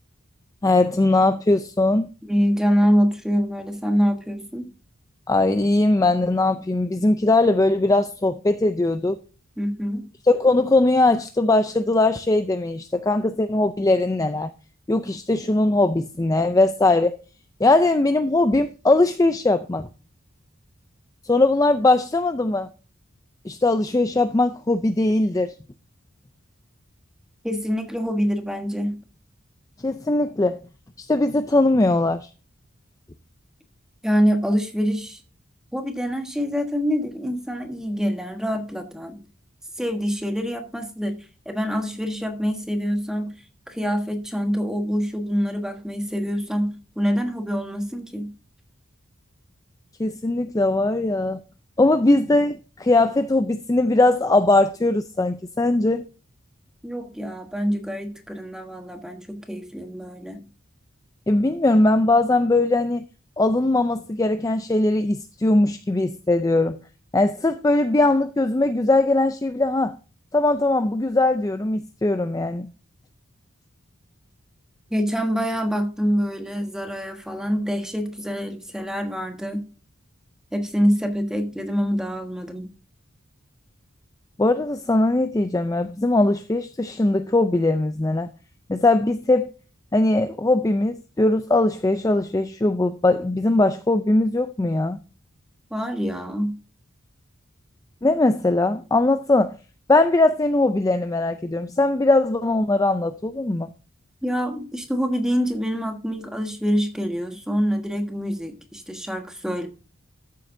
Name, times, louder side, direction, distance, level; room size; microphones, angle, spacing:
voice 1, 0.6-2.1 5.3-9.2 10.3-14.5 14.9-17.2 17.6-19.9 21.2-22.7 23.4-25.5 29.8-30.6 31.0-32.3 50.0-51.4 51.8-56.1 61.3-63.1 63.4-66.8 67.1-70.0 70.3-72.7 84.4-88.3 88.7-89.5 89.9-95.0 98.0-99.6 99.9-103.7, left 2 dB, 15° left, 0.4 m, -20 dB
voice 2, 2.2-4.7 9.6-10.1 27.4-29.0 34.0-35.2 35.7-39.2 39.8-41.2 41.4-43.3 43.7-46.7 47.0-48.3 56.8-60.4 74.9-79.6 80.5-82.7 95.7-96.5 104.2-109.7, equal, 5° right, 1.4 m, -25 dB
13.5 x 7.5 x 2.7 m
head